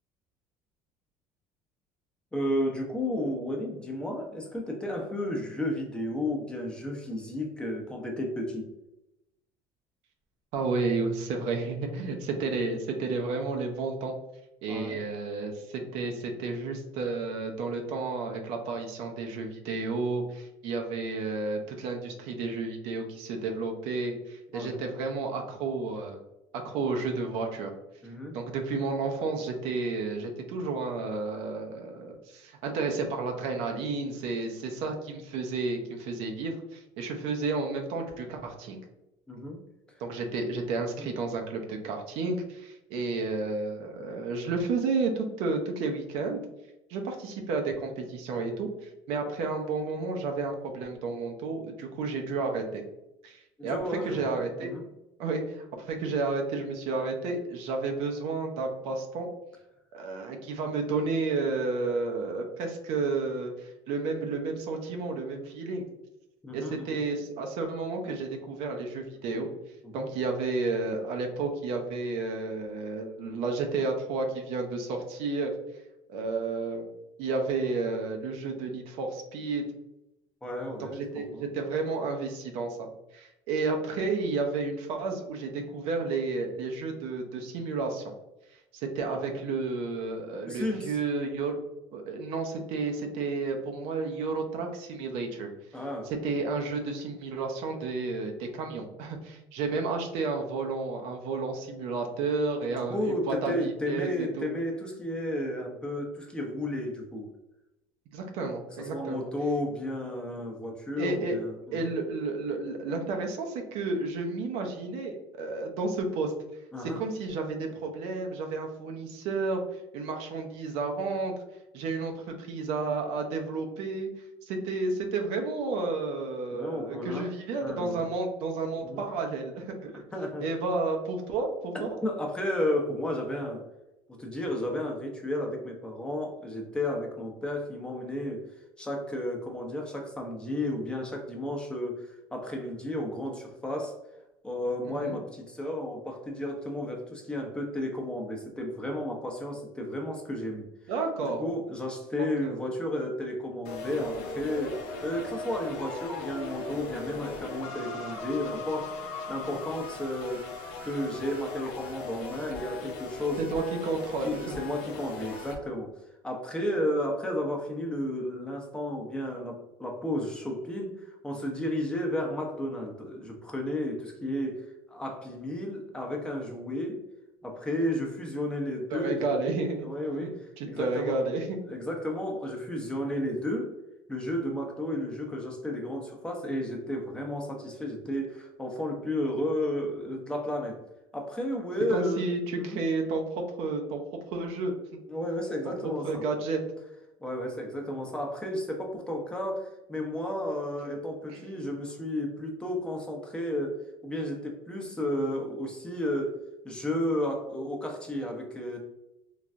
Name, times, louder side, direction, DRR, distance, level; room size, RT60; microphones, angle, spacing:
voice 1, 2.3-8.7 14.7-15.0 24.5-24.8 28.0-28.4 39.3-39.6 41.0-41.1 53.6-54.8 66.4-67.0 69.8-70.1 80.4-81.4 89.1-89.3 90.5-90.9 95.7-96.1 102.7-107.3 108.8-111.9 116.7-117.0 126.5-127.3 127.6-128.1 128.8-129.0 130.1-130.4 131.7-133.6 134.1-138.4 138.8-143.9 144.4-150.7 151.2-160.5 160.8-163.4 164.2-165.9 166.2-177.0 177.4-179.5 179.8-181.2 181.7-183.7 184.1-190.8 191.1-192.3 192.5-192.8 195.1-196.2 197.2-206.4 206.6-208.8, left 1 dB, 10° left, 0 dB, 0.6 m, -33 dB
voice 2, 10.5-14.2 14.6-26.2 26.5-27.7 28.3-38.8 40.0-46.4 46.9-52.8 53.2-54.7 55.2-59.3 59.9-65.8 66.5-69.5 69.9-75.5 76.1-76.9 77.2-79.7 80.8-82.9 83.1-88.1 88.7-91.6 91.9-95.5 96.2-104.5 108.1-109.3 111.0-111.4 111.7-116.3 116.8-121.3 121.7-124.1 124.4-130.0 130.4-132.0 144.8-145.2 150.9-151.4 152.4-152.6 163.4-164.7 178.9-179.9 180.2-180.3 180.6-181.6 191.9-194.0 194.3-195.0 195.6-196.6 201.3-201.4, right 3 dB, 75° right, 3 dB, 0.6 m, -31 dB
sound 1, 153.6-165.5, left 3 dB, 85° left, 0.6 m, -39 dB
3.2 x 2.2 x 2.5 m, 0.91 s
cardioid pair, 115°, 10 cm